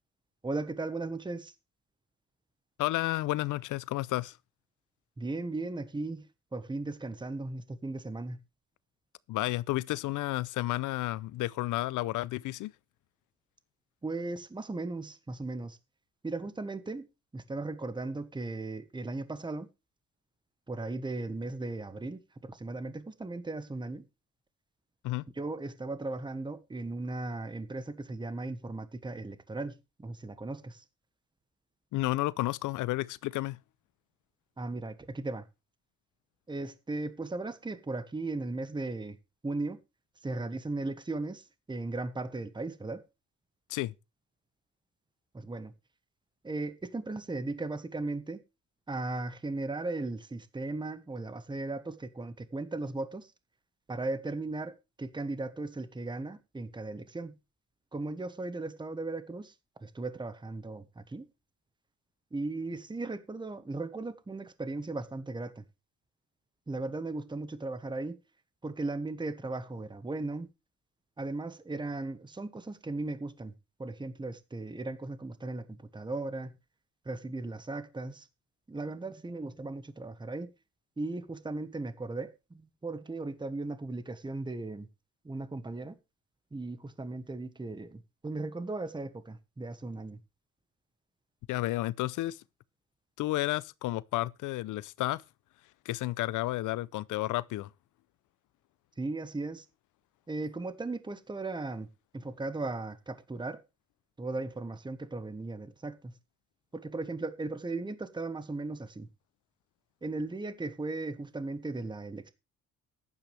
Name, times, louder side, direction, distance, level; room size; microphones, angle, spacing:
voice 1, 0.4-1.5 5.2-8.4 14.0-15.8 16.2-17.1 17.3-19.7 20.7-24.0 25.4-29.7 30.0-30.8 34.6-35.5 36.5-39.2 39.4-39.8 40.2-43.1 45.3-45.7 46.4-48.4 48.9-53.3 53.9-57.3 57.9-59.5 59.8-61.3 62.3-65.6 66.7-68.2 68.6-70.5 71.2-73.5 73.8-76.5 77.0-78.3 78.7-80.5 81.0-84.9 85.2-86.0 86.5-90.2 99.0-99.6 100.3-101.9 102.1-103.6 104.2-106.2 106.7-109.1 110.0-112.3, right 2 dB, 15° right, 1.3 m, -37 dB
voice 2, 2.8-4.4 9.3-12.7 25.0-25.2 31.9-33.6 43.7-43.9 91.5-92.4 93.2-95.2 95.8-97.7, left 17 dB, 90° left, 0.6 m, -31 dB
14.5 x 11.0 x 3.4 m
cardioid pair, 90°, 30 cm